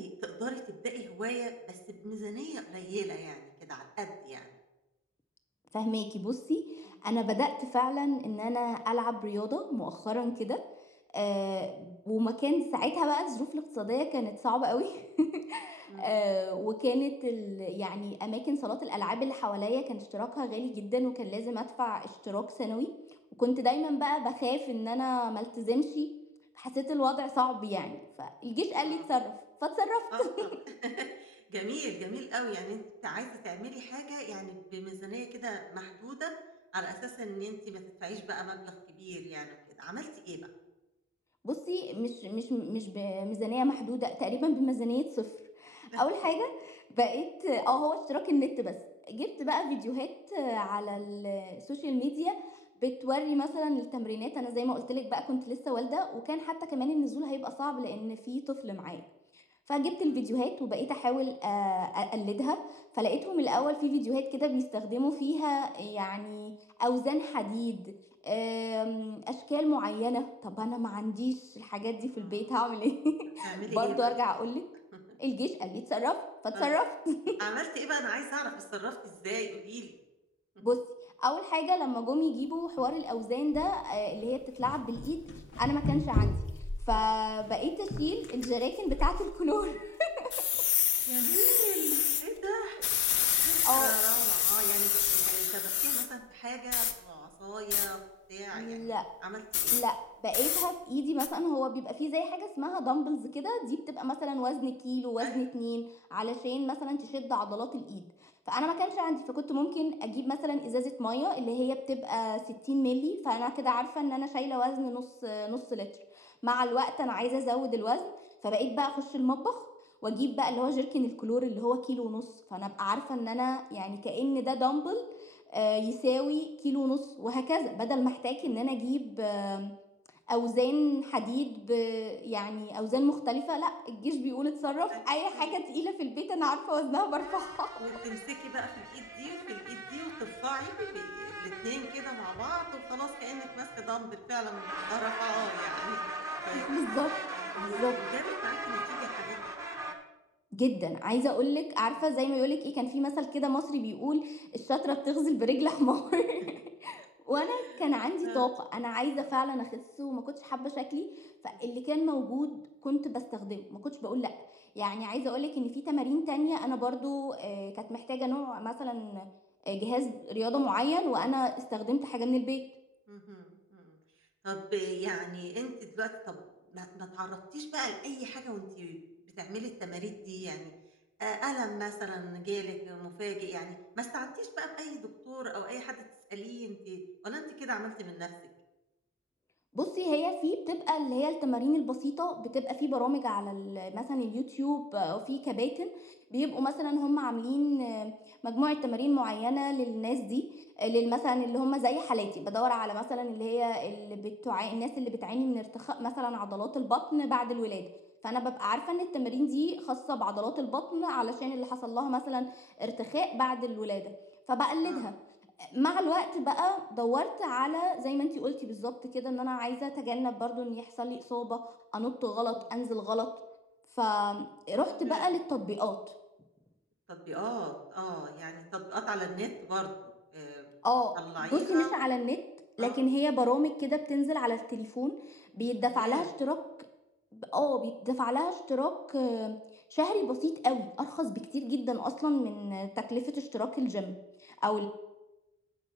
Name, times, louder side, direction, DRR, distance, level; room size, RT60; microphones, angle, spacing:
voice 1, 0.0-4.5 15.9-16.1 28.8-29.0 30.1-30.5 30.8-36.3 36.7-40.4 45.9-46.0 50.8-51.0 60.1-60.2 72.1-72.5 73.4-74.1 76.5-76.7 77.4-80.0 86.9-87.0 91.0-92.8 93.4-98.0 98.3-98.9 99.2-99.8 105.2-105.5 128.4-128.5 134.9-135.0 135.3-135.4 137.8-146.0 146.5-146.7 147.0-147.1 147.5-149.5 157.3-157.5 158.2-158.5 159.1-159.3 161.5-161.7 173.1-174.0 174.4-176.4 176.7-179.0 179.4-180.7 181.2-186.0 186.3-188.3 214.8-215.0 224.9-225.3 227.1-229.9 230.3-230.7 231.1-231.9 232.8-233.0 235.9-236.3, right 2 dB, 80° right, 2 dB, 1.4 m, -38 dB
voice 2, 5.7-10.6 11.1-22.9 23.4-26.1 26.6-29.3 29.6-30.4 41.4-45.3 45.6-48.7 49.1-52.3 52.8-59.0 59.7-66.5 66.8-67.9 68.2-74.6 75.2-76.2 76.4-77.3 80.6-80.8 81.2-85.2 85.6-86.4 86.9-90.3 93.6-93.9 98.5-99.0 99.7-99.9 100.2-105.8 106.1-115.9 116.2-118.1 118.4-119.6 120.0-129.7 130.3-137.7 146.5-147.1 147.6-147.9 150.5-156.4 156.8-164.3 164.6-169.3 169.7-172.6 189.7-200.4 200.8-207.8 208.2-214.0 214.5-215.1 215.6-221.6 221.9-223.3 224.0-226.0 230.8-231.1 231.4-232.4 232.8-236.6 237.3-239.6 239.9-244.2 244.4-244.9, left 1 dB, 15° left, 8 dB, 0.5 m, -31 dB
sound 1, 82.8-82.9 83.5-83.7 84.3-84.4 84.6-87.0 87.4-87.5 87.9-88.4 88.9-89.7 90.3-92.2 92.8-96.0 96.7-96.9 97.7-97.9 99.5-99.8 100.3-100.6 101.2-101.3, left 9 dB, 60° left, 0.7 m, -28 dB
sound 2, 137.2-144.1 144.5-149.9, right 2 dB, 15° right, 0.8 m, -40 dB
7.9 x 5.4 x 6.8 m, 1.0 s
head